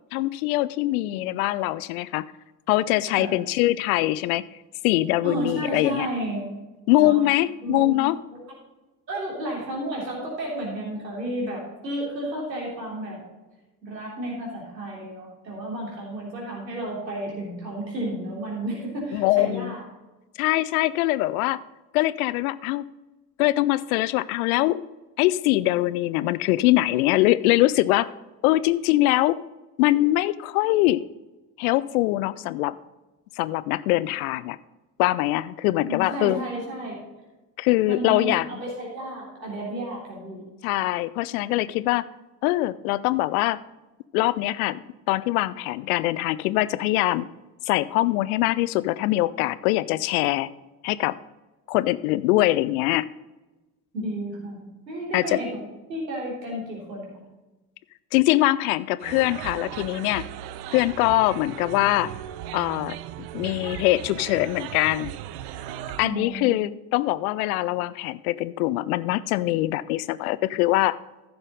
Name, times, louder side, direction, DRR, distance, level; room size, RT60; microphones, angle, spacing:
voice 1, 0.1-2.3 2.7-4.5 4.8-6.1 6.9-8.2 19.1-19.7 20.4-21.6 21.9-22.9 23.4-24.8 25.2-28.1 28.4-29.4 29.8-31.0 31.6-32.8 33.4-34.6 35.0-36.4 37.6-38.6 40.6-42.1 42.4-43.6 44.1-44.8 45.1-47.3 47.7-50.5 50.8-51.2 51.7-53.1 55.1-55.4 58.1-60.3 60.7-62.1 62.5-65.1 66.0-71.0, left 17 dB, 60° left, 18 dB, 0.6 m, -23 dB
voice 2, 5.2-6.5 7.0-7.2 7.6-8.0 9.1-13.2 13.8-19.8 35.8-36.9 37.8-40.4 53.9-55.6 55.9-57.2 66.0-66.6, right 1 dB, 80° right, -3 dB, 3.4 m, -32 dB
sound 1, 59.0-66.1, right 12 dB, 50° right, 0.6 m, -37 dB
14.5 x 6.8 x 3.9 m, 1.1 s
figure-of-eight pair, 50°, 49 cm